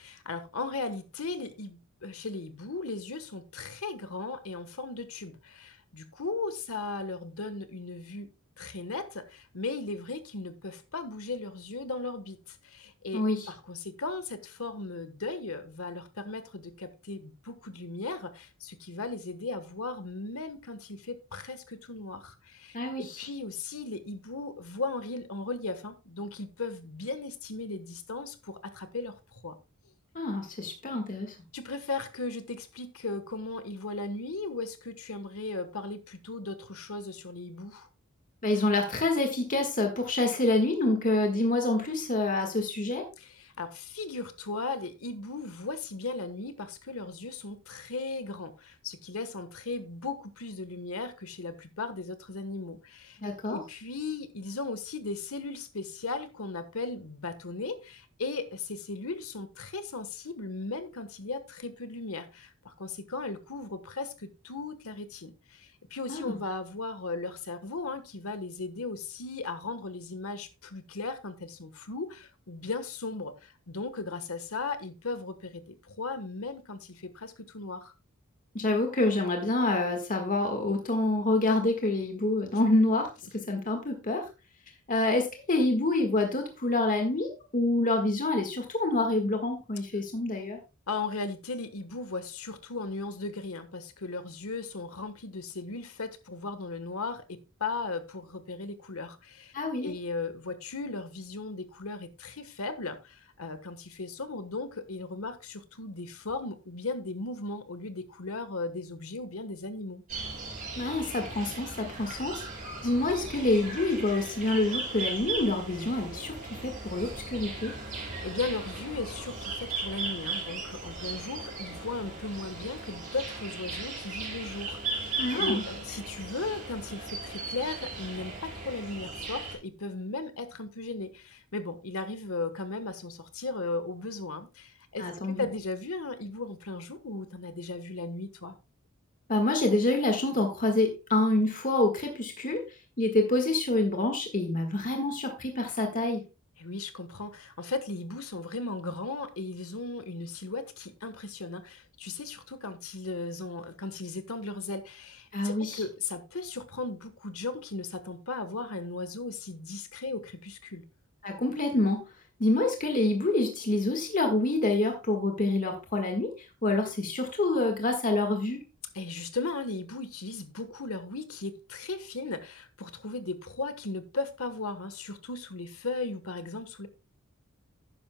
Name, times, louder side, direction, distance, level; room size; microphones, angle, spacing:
voice 1, 0.0-8.3 8.6-29.5 31.5-37.9 43.2-53.2 53.5-77.9 90.9-99.5 99.8-110.0 117.9-138.5 146.6-160.8 168.9-176.9, left 3 dB, 75° left, 1.3 m, -37 dB
voice 2, 13.1-13.5 22.7-23.2 30.1-31.3 38.4-43.1 53.2-53.6 66.1-66.4 78.5-84.3 84.9-90.6 99.5-99.9 110.8-117.7 125.2-125.6 135.0-135.5 139.3-142.6 143.0-146.2 155.3-155.8 161.2-162.1 162.4-166.3 166.6-168.6, left 2 dB, 40° left, 1.6 m, -27 dB
sound 1, 110.1-129.5, right 3 dB, 40° right, 4.6 m, -37 dB
11.5 x 9.8 x 2.2 m
head